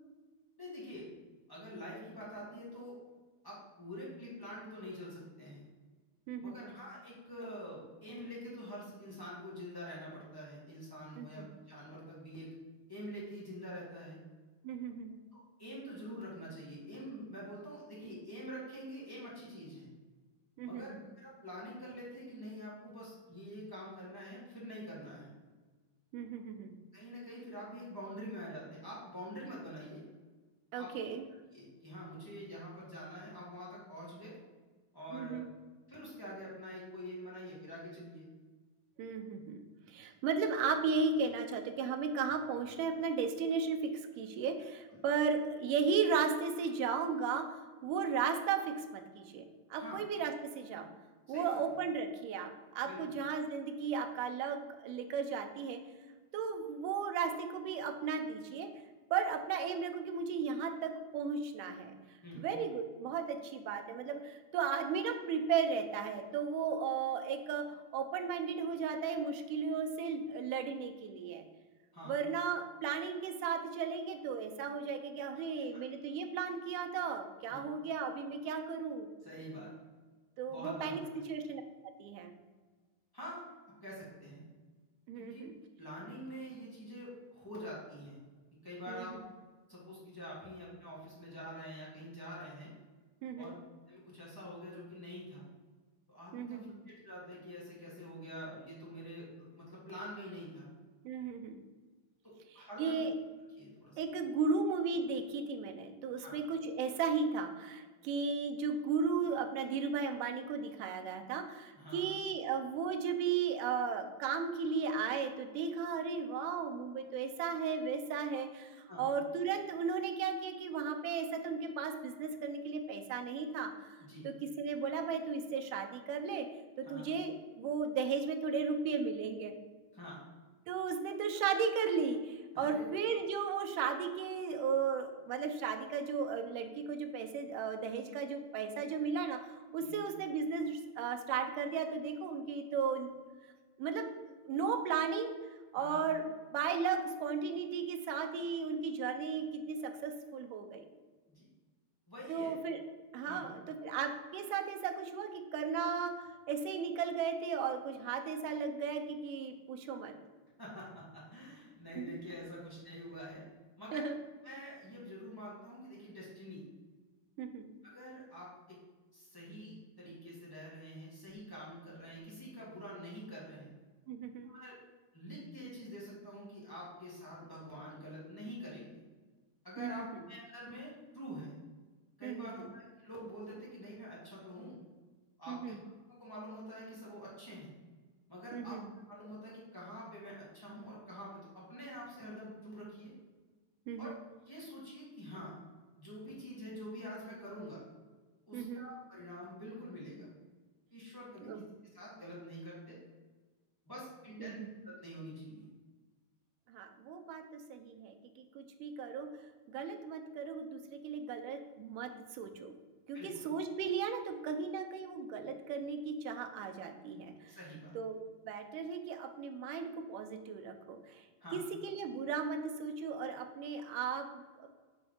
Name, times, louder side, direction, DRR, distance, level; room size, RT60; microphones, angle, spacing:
voice 1, 0.6-1.1 1.5-3.0 3.4-5.6 6.4-12.5 12.9-14.2 15.3-19.9 20.6-25.3 26.9-30.0 30.8-30.9 31.5-34.4 34.9-35.4 35.9-38.2 44.9-45.0 49.8-50.0 51.3-51.6 52.8-53.0 62.2-62.5 71.9-72.1 77.5-77.6 79.2-79.7 80.5-81.3 83.1-83.4 83.8-84.4 85.1-85.4 85.8-88.2 88.6-89.2 89.7-92.7 93.4-93.5 93.9-95.4 96.1-100.7 102.2-103.0 103.6-104.0 106.2-106.3 111.7-112.1 118.9-119.0 124.0-124.3 126.8-127.1 129.9-130.2 132.5-132.9 139.8-140.0 145.8-146.0 151.3-151.5 152.1-152.6 153.3-153.4 160.6-163.4 163.8-164.0 164.4-166.6 167.8-168.8 169.1-173.7 174.4-174.7 175.1-179.0 179.6-181.6 182.2-184.8 185.4-185.7 186.1-187.7 188.3-188.8 189.1-193.1 194.0-194.1 194.4-195.5 196.0-197.8 198.5-200.3 200.9-201.6 201.9-203.0 203.8-204.5 204.8-205.7 213.1-213.5 217.5-217.9 221.4-221.6, equal, 10° left, -7 dB, 1.0 m, -46 dB
voice 2, 6.3-6.8 11.2-11.5 14.6-15.2 20.6-21.0 26.1-26.8 30.7-31.2 35.1-35.5 39.0-39.6 39.9-49.4 49.7-50.9 51.3-55.8 56.3-58.7 59.1-71.4 72.1-79.1 80.4-81.0 81.3-81.6 82.0-82.4 85.1-85.5 88.9-89.2 93.2-93.5 96.3-96.8 101.0-101.6 102.8-103.1 104.0-124.0 124.2-126.5 126.8-129.5 130.7-143.1 143.8-144.1 144.5-146.2 146.5-150.9 152.3-152.8 153.1-160.2 162.0-162.2 163.9-164.2 167.4-167.7 174.1-174.5 179.8-180.2 182.2-182.7 185.5-185.8 188.5-188.9 193.9-194.2 198.5-198.9 201.4-201.6 204.4-204.7 206.7-207.4 207.7-209.3 209.7-212.8 213.1-217.6 218.0-218.2 218.5-221.3 221.5-224.7, right 6 dB, 85° right, 6 dB, 2.2 m, -35 dB
6.2 x 3.4 x 5.4 m, 1.3 s
omnidirectional pair, 3.6 m